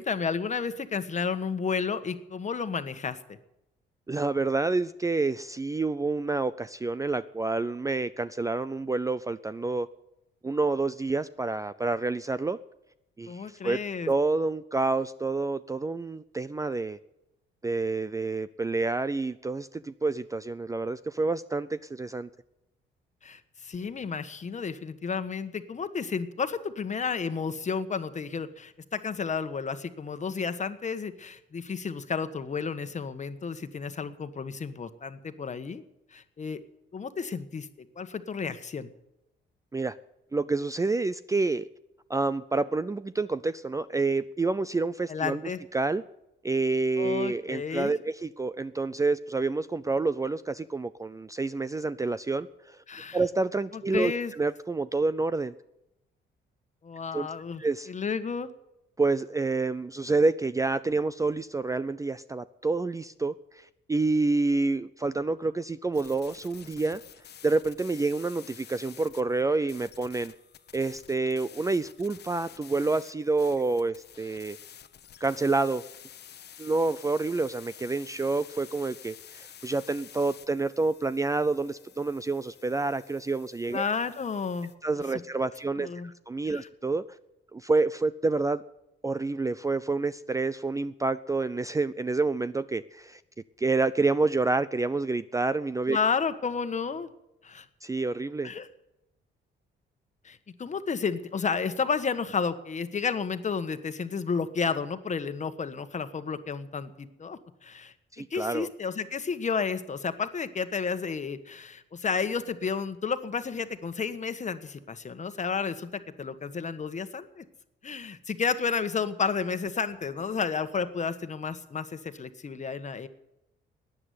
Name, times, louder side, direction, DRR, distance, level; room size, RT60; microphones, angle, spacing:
voice 1, 0.0-3.4 13.3-14.1 23.2-35.8 36.1-36.6 36.9-37.7 38.0-38.9 45.1-45.6 47.0-48.0 52.9-53.2 53.7-54.3 56.8-58.5 83.7-84.7 85.8-86.1 86.4-86.7 95.9-97.1 97.4-97.7 98.4-98.7 100.2-117.4 117.8-123.1, left 5 dB, 35° left, 10 dB, 1.3 m, -32 dB
voice 2, 4.1-9.9 10.4-12.6 13.2-13.8 14.1-17.0 17.6-22.3 39.7-40.0 40.3-41.7 42.1-45.4 45.7-46.0 46.4-52.8 53.1-54.1 54.4-55.5 57.1-57.3 57.6-57.9 59.0-67.0 67.4-70.3 70.7-74.6 75.2-75.8 76.6-83.9 84.8-87.0 87.5-88.6 89.0-93.2 93.6-96.0 97.8-98.5 108.1-108.7, right 3 dB, 15° right, 15 dB, 0.5 m, -28 dB
sound 1, 65.9-84.7, left 9 dB, 55° left, 1.1 m, -50 dB
15.0 x 10.0 x 9.4 m, 0.88 s
cardioid pair, 90°, 20 cm